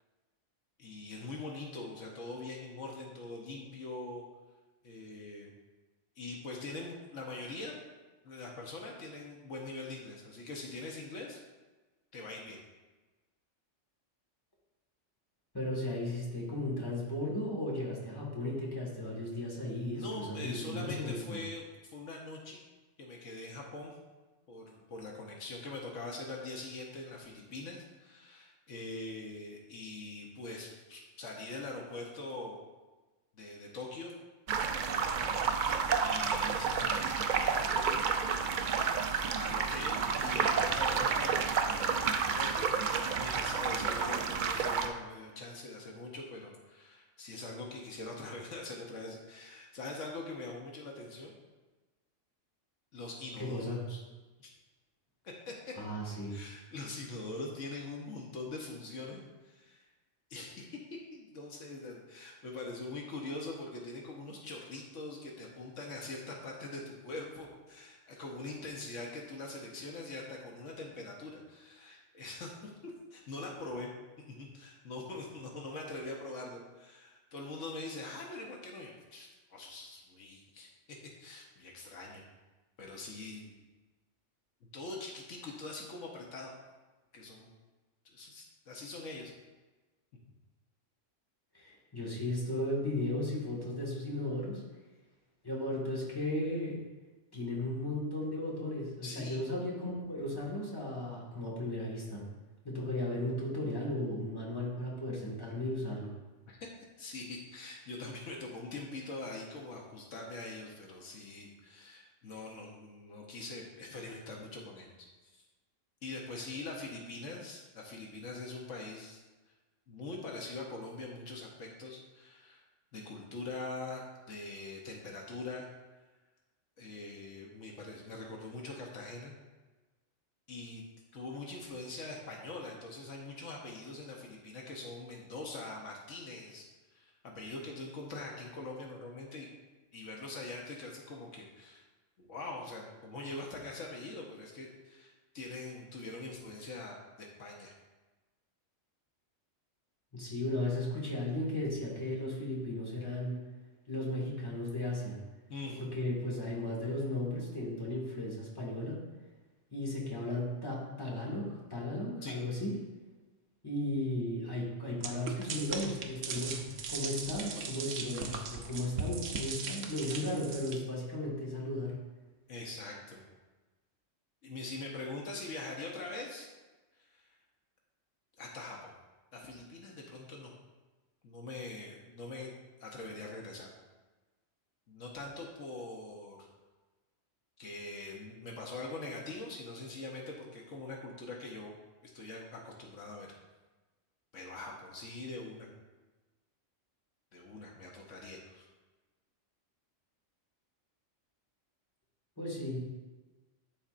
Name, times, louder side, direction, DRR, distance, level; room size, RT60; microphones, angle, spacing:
voice 1, 0.8-4.2 4.8-5.5 6.2-7.8 8.2-11.4 12.1-12.6 19.9-22.6 23.0-24.0 24.5-32.6 33.3-34.1 34.8-35.4 36.0-38.5 39.4-41.5 41.8-51.3 52.9-54.0 54.4-54.5 55.2-55.5 56.3-59.8 60.3-60.8 61.1-73.9 74.2-80.7 81.2-82.2 82.8-83.6 84.6-86.5 87.1-87.5 88.1-89.3 99.0-99.4 106.5-114.9 115.3-115.4 116.0-119.2 119.9-122.6 122.9-125.7 126.8-129.3 130.5-130.8 131.1-136.7 136.9-139.5 139.9-141.8 142.2-147.7 155.5-155.8 162.2-162.4 168.2-168.5 172.5-173.2 174.4-176.5 177.1-177.3 178.4-178.9 179.3-180.5 181.2-182.5 182.8-183.7 184.9-186.5 187.6-191.7 192.0-193.3 194.3-195.7 197.3-198.7, left 2 dB, 80° left, -1 dB, 1.3 m, -43 dB
voice 2, 15.5-21.4 53.4-53.8 55.8-56.3 91.5-94.6 95.4-96.8 97.3-102.2 102.6-106.1 150.1-153.4 153.9-155.2 155.7-159.0 159.7-162.7 163.6-166.6 166.9-168.3 168.6-171.9 202.4-202.8, left 1 dB, 20° left, -5 dB, 1.8 m, -35 dB
sound 1, 34.5-44.9, right 6 dB, 60° right, 0.5 m, -30 dB
sound 2, 165.0-170.8, right 5 dB, 80° right, 1.1 m, -39 dB
12.0 x 4.2 x 2.5 m, 1.2 s
omnidirectional pair, 1.3 m